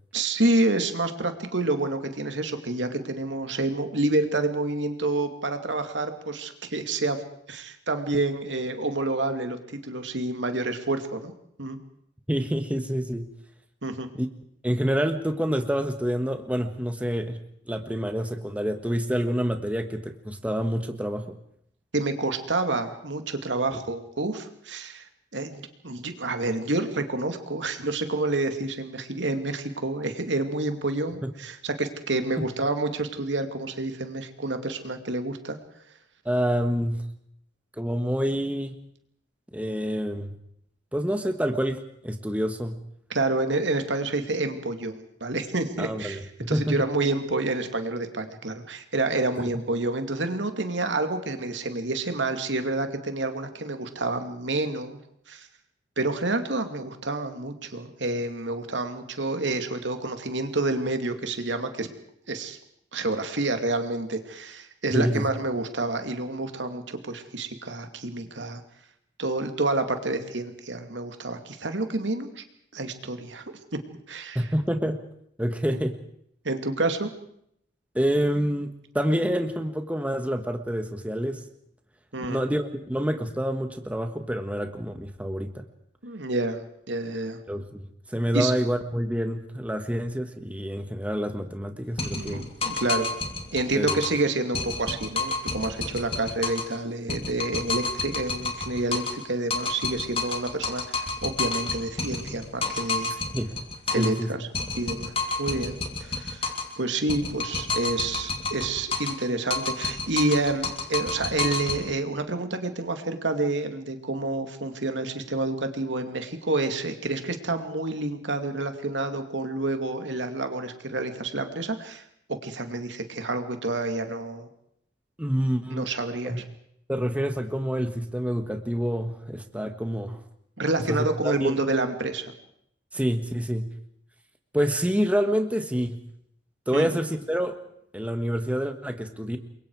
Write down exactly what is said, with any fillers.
Sí, es más práctico y lo bueno que tiene es eso, que ya que tenemos eh, mo- libertad de movimiento para trabajar, pues que sea también eh, homologable los títulos sin mayor esfuerzo, ¿no? Ujú, Sí, sí, sí. ujú. Y en general, tú cuando estabas estudiando, bueno, no sé, la primaria o secundaria, ¿tuviste alguna materia que te costaba mucho trabajo? Que me costaba mucho trabajo. Uf. Eh, yo- a ver, yo reconozco, no sé cómo le decís en, Meji- en México, eh, era muy empollón, o sea, que, que me gustaba mucho estudiar, como se dice en México, una persona que le gusta. Am, como muy, eh, pues no sé, tal cual, estudioso. Claro, en, en español se dice empollón, ¿vale? Ándale. Entonces yo era muy empollón, en español de España, claro, era, era muy Sí. empollón. Entonces no tenía algo que me- se me diese mal, sí es verdad que tenía algunas que me gustaban menos, pero en general todas me gustaban mucho. Eh, me gustaban mucho, eh, sobre todo conocimiento del medio, que se llama, que es, es geografía realmente. Es la Sí, que sí, más me gustaba. Y luego me gustaba mucho, pues, física, química, todo, toda la parte de ciencias me gustaba. Quizás lo que menos, la historia. ok. ¿En tu caso? Em, también un poco más la parte de sociales. No, Mm, digo, no me costaba mucho trabajo, pero no era como mi favorita. ya, ya, ya, ya. Pero sí, se me Y daba s- igual muy bien las ciencias y en general las matemáticas, creo que claro. Y entiendo que es... sigue siendo un poco así, ¿no? Que como has hecho la carrera y tal, eh, de, en, electri- en ingeniería eléctrica y demás, sigue siendo una persona obviamente de ciencias más que de, de Sí, sí, letras sí. y demás. Muy bien. Pues sí, pues es, es interesante. Y eh, eh, o sea, el, eh, eh, una pregunta que tengo acerca de, de cómo funciona el sistema educativo en México es, eh, ¿crees que está muy linkado y relacionado con luego en las labores que realizas en la empresa? O quizás me dices que es algo que todavía no, no Mm, sabrías. ¿te refieres a cómo el sistema educativo está como, o sea, si Relacionado está con el mundo de bien? la empresa. Sí, sí, sí. Pues sí, realmente sí. Te voy a ser Mm, sincero, en la universidad en la que estudié,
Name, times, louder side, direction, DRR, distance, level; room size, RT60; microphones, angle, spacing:
voice 1, 0.1-7.2 7.5-9.6 9.8-11.3 11.6-11.8 13.8-14.1 21.9-25.0 25.3-35.6 43.1-46.2 46.5-55.0 55.3-55.5 56.0-61.9 62.3-62.6 62.9-68.6 69.2-72.4 72.7-73.4 74.1-74.5 75.7-75.8 76.4-77.1 82.1-82.4 86.0-87.4 88.3-88.5 92.2-93.1 93.5-103.1 103.9-104.5 104.7-105.1 105.4-105.8 106.0-106.4 106.8-122.0 122.3-124.5 125.7-126.4 130.6-132.3 136.7-136.9, right 2 dB, 90° right, 7 dB, 2.4 m, -28 dB
voice 2, 12.3-13.3 14.1-14.3 14.6-17.4 17.7-21.4 31.2-31.3 36.2-37.0 37.8-38.8 39.5-40.4 40.9-42.8 45.8-46.8 49.4-49.5 64.9-65.2 74.3-75.0 75.4-76.0 77.9-81.4 82.3-85.6 87.5-87.8 88.1-92.5 93.7-94.0 103.3-103.6 103.9-104.3 125.2-125.9 126.2-126.4 126.9-130.2 130.9-131.6 132.9-133.7 134.5-136.0 136.7-137.5 137.9-139.4, equal, 10° right, 7 dB, 1.4 m, -27 dB
sound 1, 92.0-94.2 94.5-96.8 97.1-99.2 99.5-104.2 104.5-106.8 107.1-109.2 109.5-111.8, left 3 dB, 30° left, 2.9 m, -30 dB
28.5 x 22.5 x 4.8 m, 0.70 s
head